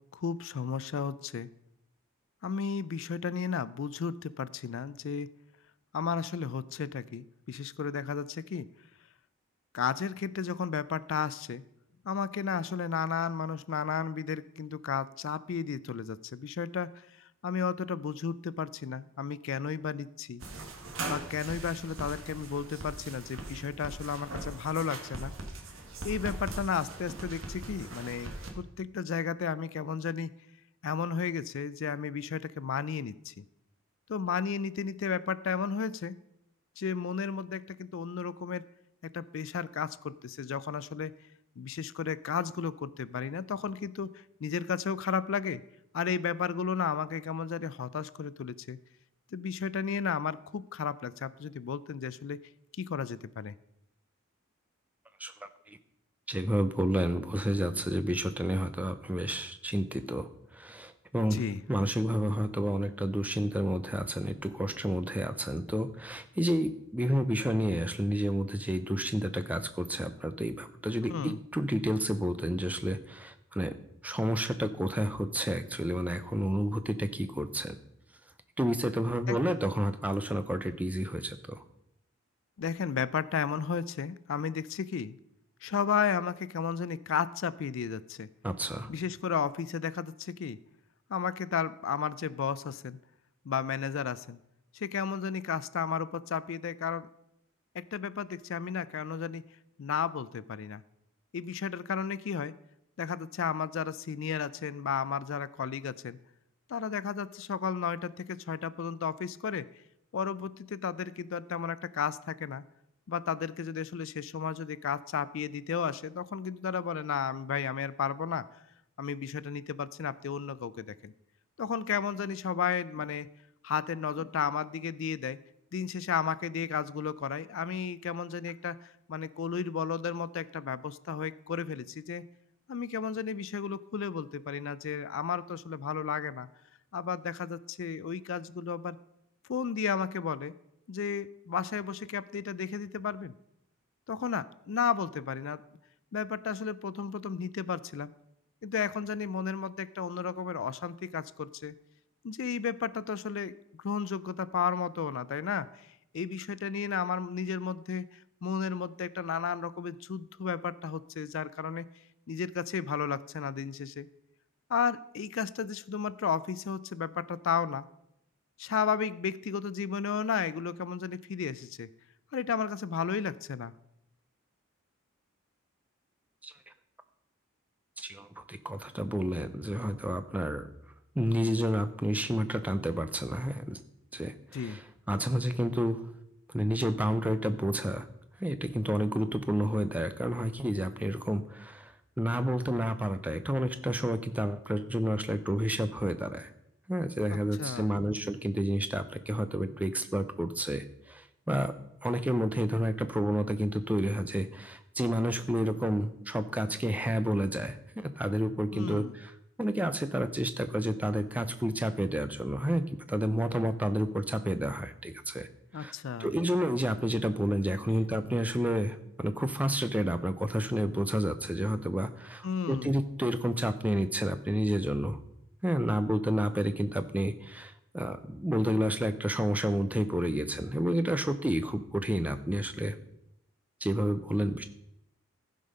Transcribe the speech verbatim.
খুব সমস্যা হচ্ছে। আমি বিষয়টা নিয়ে না বুঝে উঠতে পারছি না যে আমার আসলে হচ্ছেটা কি? বিশেষ করে দেখা যাচ্ছে কি কাজের ক্ষেত্রে যখন ব্যাপারটা আসছে, আমাকে না আসলে নানান মানুষ নানান বিধের কিন্তু কাজ চাপিয়ে দিয়ে চলে যাচ্ছে। বিষয়টা আমি অতটা বুঝে উঠতে পারছি না। আমি কেনই বা নিচ্ছি? বা কেনই বা আসলে তাদেরকে আমি বলতে পারছি না যে বিষয়টা আসলে আমার কাছে ভালো লাগছে না। এই ব্যাপারটা না আস্তে, আস্তে দেখছি কি মানে প্রত্যেকটা জায়গাতে আমি কেমন জানি এমন হয়ে গেছে যে আমি বিষয়টাকে মানিয়ে নিচ্ছি। তো মানিয়ে নিতে, নিতে ব্যাপারটা এমন হয়েছে যে মনের মধ্যে একটা কিন্তু অন্য রকমের একটা প্রেশার কাজ করতেছে। যখন আসলে বিশেষ করে কাজগুলো করতে পারি না, তখন কিন্তু নিজের কাছেও খারাপ লাগে। আর এই ব্যাপারগুলো না আমাকে কেমন জানি হতাশ করে তুলেছে। তো বিষয়টা নিয়ে না আমার খুব খারাপ লাগছে। আপনি যদি বলতেন যে আসলে কি করা যেতে পারে? আসলে আপনি যেভাবে বললেন বোঝাই যাচ্ছে যে বিষয়টা নিয়ে হয়তো আপনি বেশ চিন্তিত এবং জি। মানসিকভাবে হয়তোবা অনেকটা দুশ্চিন্তার মধ্যে আছেন, একটু কষ্টের মধ্যে আছেন। তো এই যে বিভিন্ন বিষয় নিয়ে আসলে নিজের মধ্যে যে এই দুশ্চিন্তাটা কাজ করছে আপনার, তো এই ব্যাপারটা যদি হুম। একটু ডিটেইলস এ বলতেন যে আসলে মানে সমস্যাটা কোথায় হচ্ছে অ্যাকচুয়ালি মানে এখন অনুভূতিটা কি করছেন? একটু বিস্তারিতভাবে দেখ বললে তখন হয়তো আলোচনা করাটা একটু ইজি হয়ে যেত। দেখেন ব্যাপারটা এমন হয়েছে, আমি দেখছি কি সবাই আমাকে কেমন জানি কাজ চাপিয়ে দিয়ে যাচ্ছে। আচ্ছা, বিশেষ করে অফিসে দেখা যাচ্ছে কি আমাকে তার আমার যে বস আছেন বা ম্যানেজার আছেন, সে কেমন জানি কাজটা আমার উপর চাপিয়ে দেয়। কারণ একটা ব্যাপার দেখছি আমি না কেন জানি না বলতে পারি না। এই বিষয়টার কারণে কি হয়? দেখা যাচ্ছে আমার যারা সিনিয়র আছেন বা আমার যারা কলিগ আছেন, তারা দেখা যাচ্ছে সকাল নয়টা থেকে ছয়টা পর্যন্ত অফিস করে। পরবর্তীতে তাদের কিন্তু আর তেমন একটা কাজ থাকে না। বা তাদেরকে যদি আসলে সে সময় যদি কাজ চাপিয়ে দিতেও আসে, তখন কিন্তু তারা বলে, "না আমি ভাই আমি আর পারব না। আমি বিষয়টা নিতে পারছি না, আপনি অন্য কাউকে দেখেন।" তখন কেমন জানি সবাই মানে হাতের নজরটা আমার দিকে দিয়ে দেয়। দিন শেষে আমাকে দিয়ে কাজগুলো করায়। আমি কেমন জানি একটা মানে কলুইর বলদের মতো একটা ব্যবস্থা হয়ে করে ফেলেছি যে, আমি কেমন জানি বিষয়গুলো খুলে বলতে পারি না যে, আমার তো আসলে ভালো লাগে না। আবার দেখা যাচ্ছে ওই কাজগুলো আবার ফোন দিয়ে আমাকে বলে যে, "বাসায় বসে কি আপনি এটা দেখে দিতে পারবেন?" তখন না, না বলতে পারি না। ব্যাপারটা আসলে ১ম, ১ম নিতে পারছিলাম। কিন্তু এখন জানি মনের মধ্যে একটা অন্য রকমের অশান্তি কাজ করছে। যে এই ব্যাপারটা তো আসলে গ্রহণযোগ্যতা পাওয়ার মতও না, তাই না? এই বিষয়টা নিয়ে না আমার নিজের মধ্যে, মনের মধ্যে একটা নানান রকমের যুদ্ধ ব্যাপারটা হচ্ছে, যার কারণে নিজের কাছেই ভালো লাগছে না দিন শেষে। আর এই কাজটা যে শুধুমাত্র অফিসে হচ্ছে ব্যাপারটা তাও না। স্বাভাবিক ব্যক্তিগত জীবনেও না এগুলো কেমন জানি ফিরে এসেছে। আর এটা আমার কাছে ভালোই লাগছে না। যে অনুভূতির কথাটা বললেন যে হয়তো আপনার নিজের জন্য আপনি সীমাটা টানতে পারছেন না, হ্যাঁ? যে জি। মাঝে, মাঝে কিন্তু মানে নিজের বাউন্ডারিটা বোঝা, হ্যাঁ? এটা কিন্তু অনেক গুরুত্বপূর্ণ হয়ে দাঁড়ায়। কারণ হয় কি যে আপনি এরকম না বলতে না পারাটা এটা অনেকটা সময় কিন্তু আপনার জন্য আসলে একটা অভিশাপ হয়ে দাঁড়ায়। হ্যাঁ? যে দেখা আচ্ছা। যাচ্ছে যে মানুষজন কিন্তু এই জিনিসটা আপনাকে হয়তোবা একটু exploit করছে বা অনেকের মধ্যে এই ধরনের একটা প্রবণতা কিন্তু তৈরি হয় যে, যে মানুষগুলো এরকম সব কাজকে হ্যাঁ বলে যায়, হ্যাঁ? তাদের উপর কিন্তু হুম, অনেকে আছে তারা চেষ্টা করে যে তাদের কাজগুলি চাপিয়ে দেওয়ার জন্য, হ্যাঁ? কিংবা তাদের মতামত তাদের উপর চাপিয়ে দেওয়া হয়। ঠিক আছে? আচ্ছা। তো এইজন্য এই যে আপনি যেটা বললেন যে এখন কিন্তু আপনি আসলে মানে খুব ফ্রাস্ট্রেটেড আপনার কথা শুনে বোঝা যাচ্ছে যে হয়তোবা হুম, অতিরিক্ত এরকম চাপ নিয়ে নিচ্ছেন আপনি নিজের জন্য। হ্যাঁ? না বলতে না পেরে কিন্তু আপনি আ বলতে গেলে আসলে একটা সমস্যার মধ্যেই পড়ে গিয়েছেন এবং এটা সত্যিই খুব কঠিন। আপনি আসলে যেভাবে বললেন বিষ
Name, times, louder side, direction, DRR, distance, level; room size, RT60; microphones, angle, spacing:
voice 1, 0.1-1.5 2.4-5.3 5.9-8.7 9.7-11.6 12.0-16.9 17.4-20.4 21.1-25.3 26.0-30.3 30.8-33.4 34.1-36.2 36.8-38.6 39.1-41.1 41.6-44.1 44.4-45.6 45.9-48.8 49.3-52.4 52.8-53.5 61.3-61.6 71.1-71.4 79.3-79.4 82.6-85.2 85.6-88.3 88.9-90.6 91.1-93.0 93.5-94.4 94.7-97.1 97.7-99.4 99.8-100.8 101.3-102.5 103.0-106.2 106.7-109.7 110.1-112.6 113.1-118.5 119.0-121.1 121.6-123.3 123.6-125.4 125.7-132.2 132.7-136.5 136.9-139.0 139.5-140.5 140.9-143.3 144.1-145.6 146.1-148.1 148.6-151.7 152.2-153.5 153.8-155.7 156.1-158.1 158.4-161.9 162.3-164.1 164.7-167.9 168.6-171.9 172.3-173.7 184.5-184.8 197.3-197.9 208.7-209.1 215.7-216.3 217.9-218.0 222.4-222.9, left 7 dB, 70° left, 19 dB, 0.4 m, -33 dB
sound 1, 20.4-28.5, right 2 dB, 70° right, 1.6 m, -41 dB
voice 2, 56.3-60.3 60.6-61.4 61.7-73.7 74.0-77.8 78.6-81.6 88.4-88.9 176.4-176.5 178.0-180.6 181.2-183.8 184.1-184.3 184.6-184.8 185.1-186.0 186.5-188.0 188.4-191.9 192.2-196.5 196.9-201.2 201.5-201.7 202.0-209.3 209.6-215.5 215.8-215.9 216.2-225.2 225.6-233.0 233.8-234.6, equal, 5° right, 10 dB, 0.5 m, -30 dB
15.0 x 5.3 x 5.4 m, 0.79 s
head